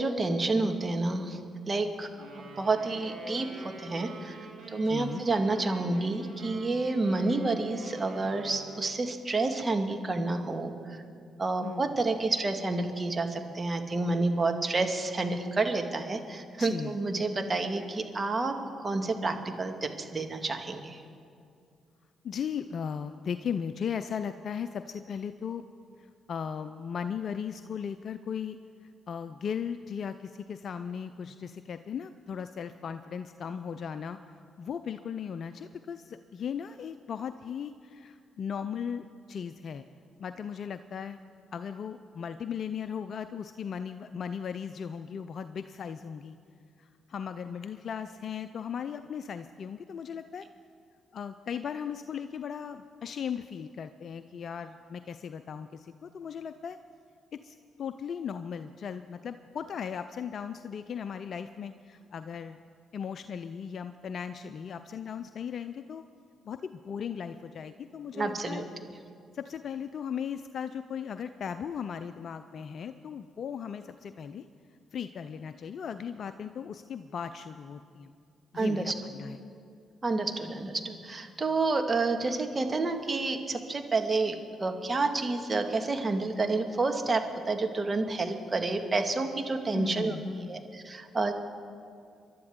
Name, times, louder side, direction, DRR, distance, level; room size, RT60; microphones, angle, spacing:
voice 1, 0.0-1.4 1.7-2.1 2.4-4.4 4.7-11.0 11.4-18.5 18.8-21.0 68.1-68.6 78.5-78.9 80.0-90.2 90.5-91.3, right 3 dB, 35° right, 5 dB, 1.8 m, -29 dB
sound 1, 2.1-9.0, right 2 dB, 80° right, 4.5 m, -46 dB
voice 2, 4.8-5.2 11.6-11.9 16.6-16.9 22.2-25.6 26.3-28.6 28.8-34.2 34.6-39.8 40.2-41.2 41.5-46.4 46.8-50.5 51.1-56.8 57.3-62.6 62.9-66.0 66.4-68.6 69.3-74.4 74.9-78.1 78.5-79.4 89.7-90.6, left 7 dB, 60° left, 11 dB, 0.5 m, -37 dB
29.5 x 12.0 x 3.7 m, 2.3 s
hypercardioid pair, 45°, 0 cm